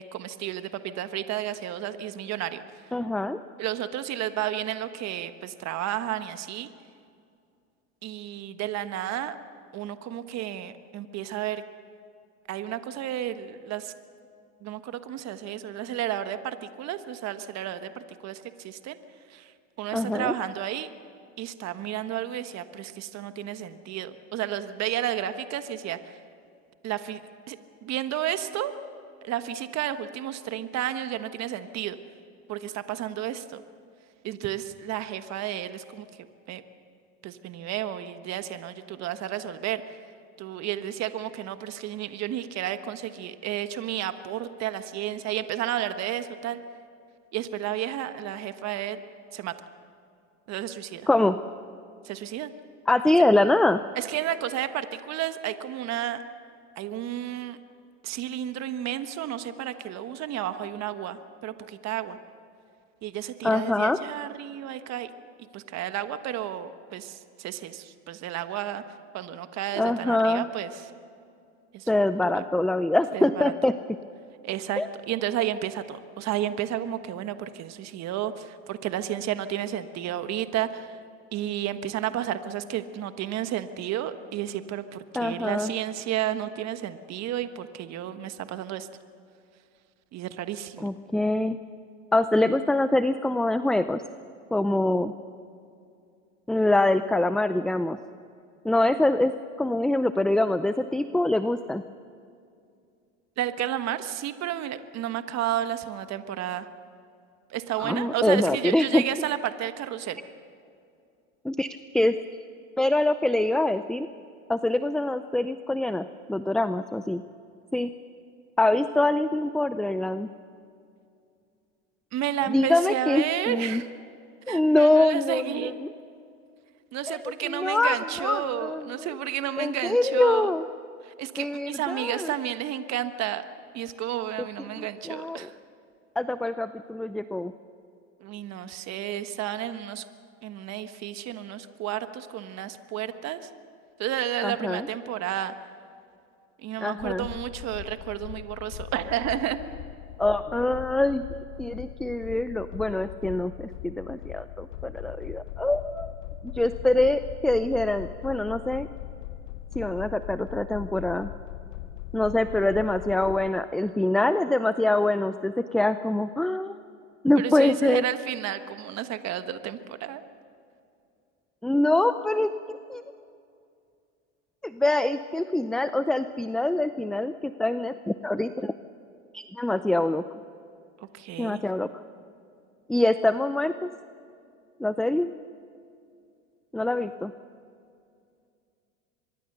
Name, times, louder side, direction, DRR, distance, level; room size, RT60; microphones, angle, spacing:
voice 1, 0.0-2.6 3.6-6.7 8.0-9.4 9.7-11.6 12.5-13.9 14.6-19.0 19.3-19.5 19.8-20.9 21.4-26.2 26.8-27.2 27.5-28.7 29.2-32.0 32.5-33.6 34.2-36.1 36.5-36.6 37.2-39.8 40.4-46.6 47.3-49.0 49.3-49.5 50.5-51.1 52.0-52.5 54.0-56.2 56.8-57.6 58.0-62.2 63.0-65.1 65.4-68.8 69.1-70.7 71.7-71.9 72.2-72.4 73.1-73.5 74.4-74.8 75.1-80.9 81.3-88.9 90.1-90.9 103.4-106.7 107.5-110.2 122.1-123.9 124.5-125.7 126.9-130.5 131.0-133.4 133.7-135.5 138.2-140.0 140.4-143.5 144.0-145.5 146.6-149.6 167.4-170.2 181.1-181.6, right 11 dB, 45° right, 10 dB, 1.3 m, -32 dB
voice 2, 2.9-3.4 19.9-20.3 51.1-51.4 52.9-53.8 63.4-64.0 69.7-70.5 71.9-73.7 74.8-74.9 85.1-85.7 90.8-91.6 92.1-94.0 94.5-95.1 96.5-98.0 98.6-99.3 99.6-101.8 107.8-109.0 111.4-111.7 111.9-112.2 112.8-114.1 114.5-117.2 117.7-117.9 118.6-120.3 122.5-123.8 124.5-125.9 127.0-129.2 129.6-130.6 131.4-132.3 134.4-134.5 134.7-135.5 136.2-137.5 144.4-144.9 146.8-147.3 150.2-151.2 151.6-156.1 156.4-158.9 159.7-161.3 162.1-166.8 167.2-168.1 171.6-173.0 174.6-178.7 179.3-180.2 181.4-181.9 182.9-183.9 184.8-185.3 186.7-187.3, left 1 dB, ahead, 11 dB, 0.5 m, -24 dB
sound 1, 147.0-163.5, left 13 dB, 80° left, 0.9 m, -40 dB
24.5 x 22.0 x 6.8 m, 2.4 s
hypercardioid pair, 100°, 38 cm